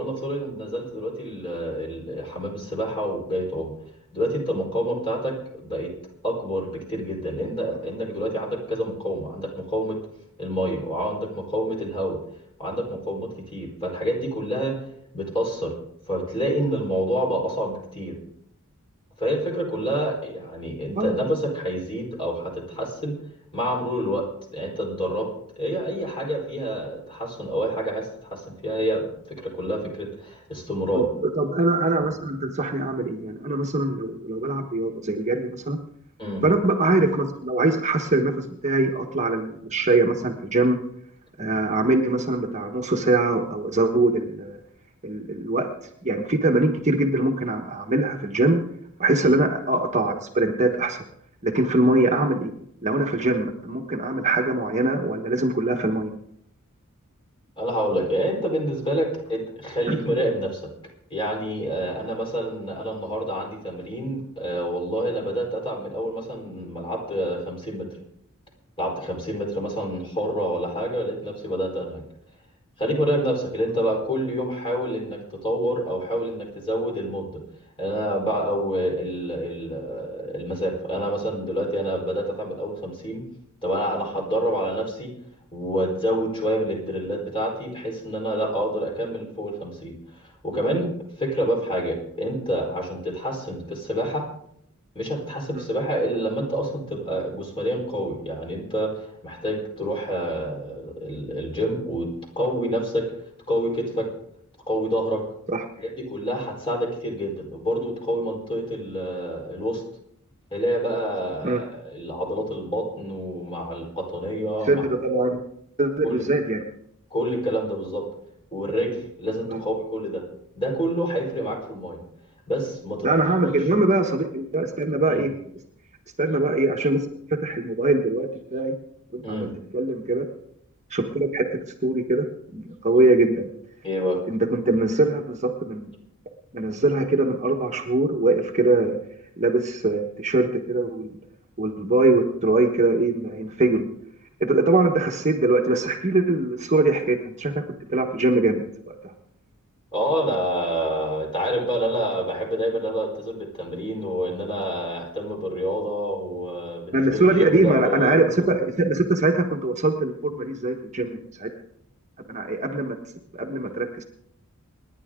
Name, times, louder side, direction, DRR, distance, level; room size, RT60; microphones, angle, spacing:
voice 1, 0.0-3.7 4.1-5.9 6.2-10.0 10.4-12.2 12.6-14.8 15.1-15.7 16.1-18.2 19.2-23.1 23.5-24.3 24.5-25.3 25.6-31.0 36.2-36.5 49.2-49.4 57.6-60.6 61.1-67.9 68.8-72.0 72.8-77.4 77.8-83.2 83.6-85.1 85.5-90.9 91.2-94.2 94.9-102.1 102.4-103.1 103.5-104.1 104.7-105.2 105.8-109.8 110.5-115.0 116.0-116.3 117.1-118.0 118.5-120.2 120.5-122.0 122.5-123.1 123.4-123.6 125.1-125.3 129.2-129.5 133.8-134.2 149.9-158.2, equal, 25° left, 1 dB, 4.4 m, -27 dB
voice 2, 31.4-35.8 36.4-40.8 41.4-44.6 45.0-45.7 46.0-48.6 49.0-51.0 51.4-52.5 52.8-56.1 59.9-60.0 95.5-95.6 105.5-105.6 111.4-111.6 114.7-115.4 115.8-116.6 119.5-119.6 123.0-125.3 126.2-127.0 127.3-128.7 129.1-129.5 129.7-130.3 130.9-131.4 131.8-132.3 132.5-133.5 134.3-135.9 136.5-139.0 139.4-141.2 141.6-143.8 144.4-147.6 147.9-148.6 156.9-161.5 162.3-163.0 163.3-164.0, right 2 dB, 30° right, 2 dB, 1.4 m, -22 dB
28.0 x 10.5 x 3.8 m, 0.72 s
head